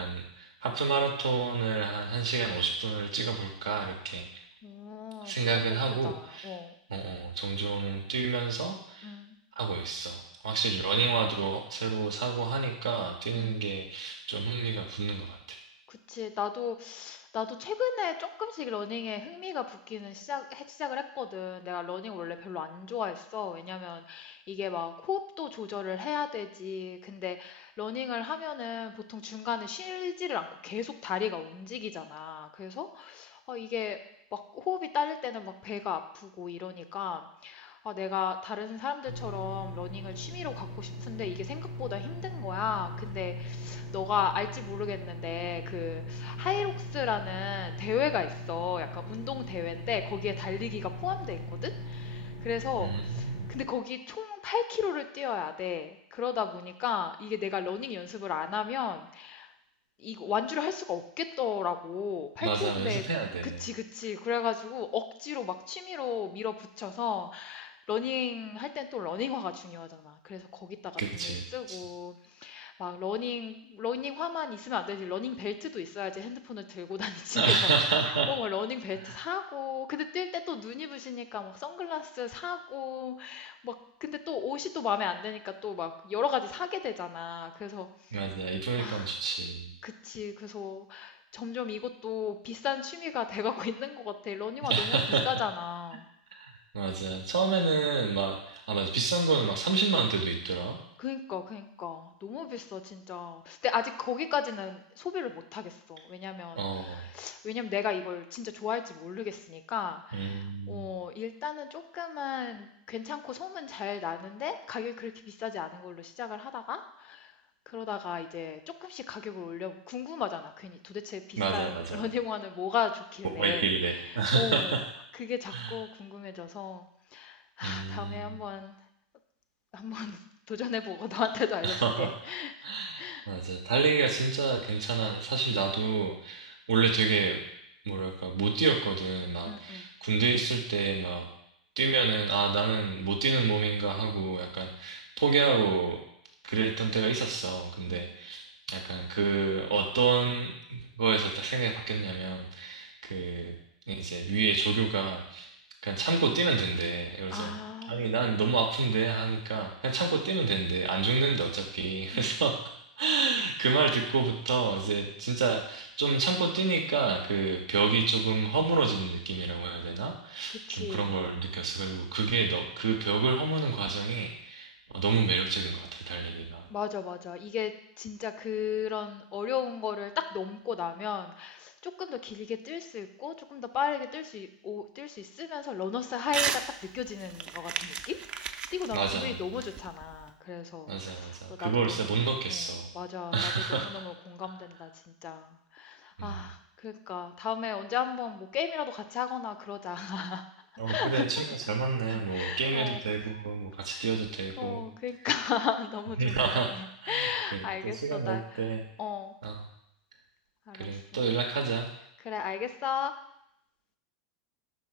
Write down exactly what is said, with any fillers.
하프 마라톤을 한 1 시간 오십 분을 찍어볼까 이렇게 오, 진짜 생각은 하고 멋지다. 어. 어, 어, 종종 뛰면서 음. 하고 있어. 확실히 러닝화도 새로 사고 하니까 뛰는 음. 게 좀 흥미가 붙는 것 같아. 그치. 나도, 나도 최근에 조금씩 러닝에 흥미가 붙기는 시작, 해- 시작을 했거든. 내가 러닝 원래 별로 안 좋아했어. 왜냐면 이게 막 호흡도 조절을 해야 되지. 근데 러닝을 하면은 보통 중간에 쉬지를 않고 계속 다리가 움직이잖아. 그래서 어, 이게 막 호흡이 딸릴 때는 막 배가 아프고 이러니까 아, 내가 다른 사람들처럼 러닝을 취미로 갖고 싶은데 이게 생각보다 힘든 거야. 근데 너가 알지 모르겠는데 그 하이록스라는 대회가 있어. 약간 운동 대회인데 거기에 달리기가 포함돼 있거든. 그래서 음, 근데 거기 총 팔 킬로미터를 뛰어야 돼. 그러다 보니까 이게 내가 러닝 연습을 안 하면 이거 완주를 할 수가 없겠더라고. 맞아, 팔 킬로미터인데 연습해야 돼. 그치 그치. 그래가지고 억지로 막 취미로 밀어붙여서 러닝 할 땐 또 러닝화가 중요하잖아. 그래서 거기다가 돈을 그치. 쓰고 막 러닝 러닝화만 있으면 안 되지. 러닝 벨트도 있어야지 핸드폰을 들고 다니지. 그래서 어, 뭐 러닝 벨트 사고 근데 뛸 때 또 눈이 부시니까 막 선글라스 사고 막 근데 또 옷이 또 마음에 안 드니까 또 막 여러 가지 사게 되잖아. 그래서 맞아, 이쁘니까 좋지. 그치. 그래서 점점 이것도 비싼 취미가 돼가고 있는 것 같아. 러닝화 너무 비싸잖아. 맞아. 처음에는 막, 아, 맞아. 비싼 거는 막 삼십만 원대도 있더라. 그니까, 그니까. 너무 비싸, 진짜. 근데 아직 거기까지는 소비를 못 하겠어. 왜냐면, 어, 왜냐면 내가 이걸 진짜 좋아할지 모르겠으니까, 음, 어, 일단은 조금은 괜찮고 소문 잘 나는데, 가격이 그렇게 비싸지 않은 걸로 시작을 하다가, 그러다가 이제 조금씩 가격을 올려, 궁금하잖아. 괜히 도대체 맞아, 비싼 맞아. 러닝화는 뭐가 뭐, 왜 좋길래. 이래. 어, 그게 자꾸 궁금해져서, 하, 다음에 음, 한번, 한번 도전해보고 너한테도 알려줄게. 맞아. 달리기가 진짜 괜찮아. 사실 나도 원래 되게, 뭐랄까, 못 뛰었거든. 막, 응, 응, 군대 있을 때 막, 뛰면은, 아, 나는 못 뛰는 몸인가 하고 약간 포기하고 그랬던 때가 있었어. 응, 근데 약간 그 어떤 거에서 딱 생각이 바뀌었냐면, 그, 이제 위에 조교가 그냥 참고 뛰면 된대. 그래서 아, 아니 난 너무 아픈데 하니까 그냥 참고 뛰면 된대. 안 죽는데 어차피. 그래서 그 말 듣고부터 이제 진짜 좀 참고 뛰니까 그 벽이 조금 허물어지는 느낌이라고 해야 되나? 좀 그런 그치. 걸 느꼈어. 그리고 그게 너, 그 벽을 허무는 과정이 너무 매력적인 것 같아, 달리기가. 맞아, 맞아. 이게 진짜 그런 어려운 거를 딱 넘고 나면 조금 더 길게 뛸 수 있고 조금 더 빠르게 뛸 수, 뛸 수 있으면서 러너스 하이가 딱 느껴지는 것 같은 느낌? 뛰고 나면 맞아, 기분이 너무 좋잖아. 그래서 맞아, 맞아. 어, 그걸 나도, 진짜 못 넣겠어. 어, 맞아. 나도 너무너무 공감된다, 진짜. 음. 아, 그러니까 다음에 언제 한번 뭐 게임이라도 같이 하거나 그러자. 어, 그래, 친구 잘 맞네. 뭐, 게임해도 어, 되고, 뭐, 같이 뛰어도 어, 되고. 그러니까 너무 좋네. 그래, 또 알겠어, 시간 나, 날 때, 어, 어, 그래, 알았어. 또 연락하자. 그래, 알겠어.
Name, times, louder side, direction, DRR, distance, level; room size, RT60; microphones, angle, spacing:
voice 1, 0.0-4.3 5.2-6.6 6.9-9.1 9.6-15.6 52.8-53.5 62.4-63.6 71.0-71.4 71.7-71.8 77.3-78.3 79.0-79.1 88.1-89.7 94.6-95.2 96.3-100.8 106.6-107.0 110.1-110.9 121.4-122.1 123.4-124.8 125.5-125.7 127.6-128.2 131.6-132.1 132.6-137.4 137.8-141.3 141.8-146.0 146.4-153.5 153.9-155.5 155.8-157.6 157.9-162.6 163.0-176.7 188.9-189.4 190.9-192.9 193.3-194.0 196.2-196.4 200.8-204.8 206.2-206.7 207.0-208.8 209.4-209.6 210.8-211.9, right 5 dB, 80° right, 3 dB, 0.5 m, -29 dB
voice 2, 4.6-6.7 9.0-9.4 10.7-11.0 13.3-13.6 15.9-34.0 34.3-59.5 60.0-63.0 63.4-77.9 78.3-83.7 84.0-88.3 88.8-89.1 89.8-95.0 95.2-96.1 101.0-117.3 117.7-123.7 124.1-124.7 125.1-128.7 129.7-130.2 130.5-132.5 133.0-133.3 139.5-139.9 147.9-148.1 157.3-158.2 162.1-162.3 170.5-171.3 176.7-177.7 178.0-192.2 192.5-200.4 200.9-201.3 202.1-203.0 203.9-204.1 204.6-208.7 209.0-209.3 210.7-211.2 212.2-213.1, left 8 dB, 40° left, 11 dB, 0.5 m, -35 dB
sound 1, 39.1-53.6, left 1 dB, 80° left, 1.7 m, -39 dB
Crumpling crinkling / Tearing, 186.3-186.7 187.0-190.3, right 7 dB, 30° right, 0.4 m, -34 dB
5.5 x 4.1 x 4.7 m, 0.76 s
hypercardioid pair, 90°, 3 cm